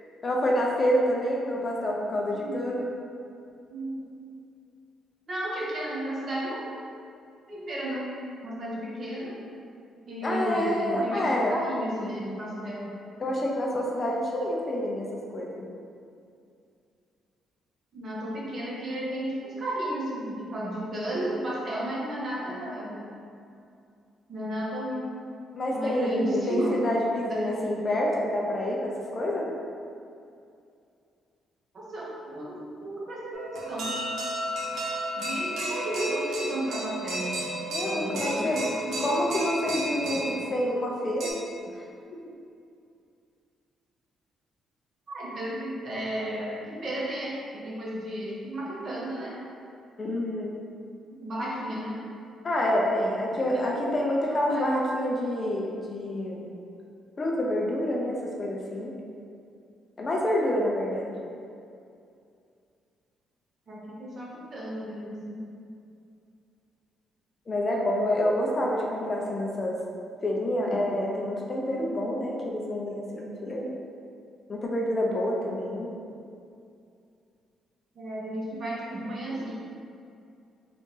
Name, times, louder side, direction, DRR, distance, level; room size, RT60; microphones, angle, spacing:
voice 1, 0.2-2.9 10.2-11.5 13.2-15.7 25.5-29.5 37.7-38.6 39.0-41.4 42.1-42.2 50.0-50.6 52.4-56.5 57.2-58.9 60.0-61.2 67.5-69.8 70.2-73.7 74.5-75.9, left 1 dB, 35° left, -2 dB, 0.5 m, -28 dB
voice 2, 2.0-2.8 3.7-4.1 5.3-6.6 7.5-8.1 8.4-9.4 10.1-12.9 17.9-23.0 24.3-25.1 25.7-26.7 27.3-27.8 31.7-33.9 35.1-39.1 45.1-49.4 51.2-52.0 53.3-53.8 54.3-54.7 63.7-65.4 77.9-79.5, right 1 dB, 45° right, -6 dB, 1.1 m, -33 dB
sound 1, 33.3-41.3, right 1 dB, 65° right, 0.9 m, -33 dB
3.7 x 2.5 x 3.7 m, 2.5 s
cardioid pair, 90°, 0 cm